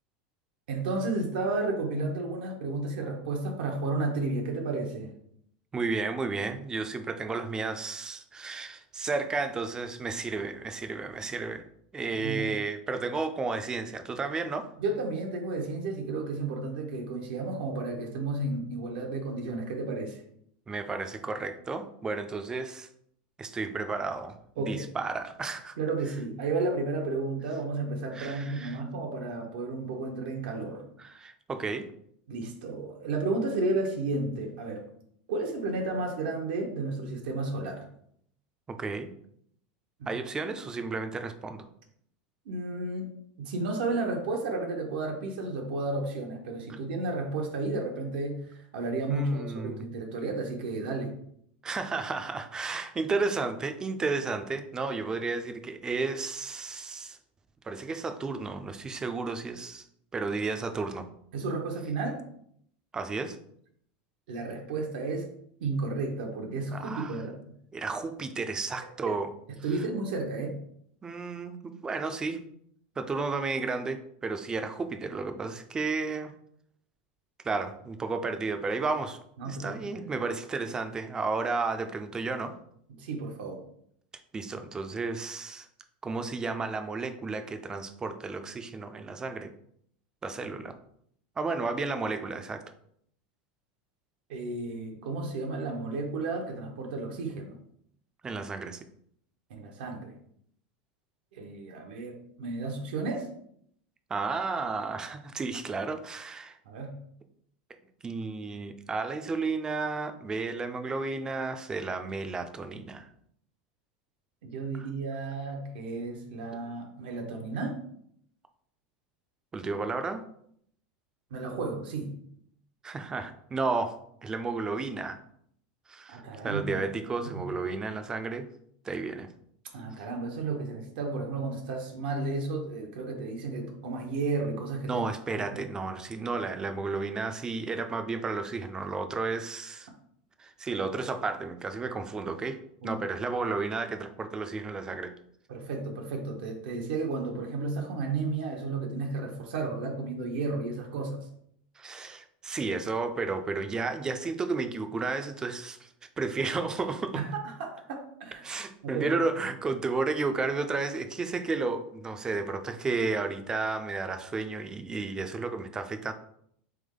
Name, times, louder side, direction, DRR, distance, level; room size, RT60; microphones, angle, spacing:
voice 1, 0.7-5.1 12.0-12.5 14.8-20.2 24.6-24.9 25.8-30.8 32.3-34.9 35.3-37.9 40.0-40.1 42.5-43.1 43.4-51.1 61.3-62.2 64.3-65.3 65.6-67.4 69.6-70.6 79.4-79.8 82.9-83.6 94.3-97.6 99.5-100.1 101.3-103.3 106.7-106.9 114.4-117.8 121.3-122.1 126.1-126.8 127.2-127.5 129.7-135.0 135.5-135.6 142.8-143.0 145.5-151.3 157.1-158.5 158.8-159.1, right 3 dB, 80° right, 1 dB, 0.8 m, -32 dB
voice 2, 5.7-11.6 11.9-14.7 20.7-22.9 23.4-25.7 28.1-28.8 31.0-31.9 38.7-39.1 40.1-41.7 49.1-50.0 51.6-57.2 57.6-59.8 60.1-61.1 62.9-63.4 66.7-67.2 67.7-69.3 69.7-69.8 71.0-72.5 73.0-76.3 77.4-79.2 79.5-82.5 84.3-85.7 86.0-89.5 90.2-90.7 91.4-92.6 98.2-98.8 104.1-106.6 108.0-113.1 114.8-114.9 119.5-120.2 122.8-125.2 125.9-128.5 128.8-129.3 134.9-139.9 140.4-142.6 142.8-145.1 151.8-155.9 156.2-157.2 158.4-166.1, right 4 dB, 15° right, 8 dB, 0.3 m, -32 dB
3.5 x 3.5 x 3.6 m, 0.68 s
supercardioid pair, 150°, 5 cm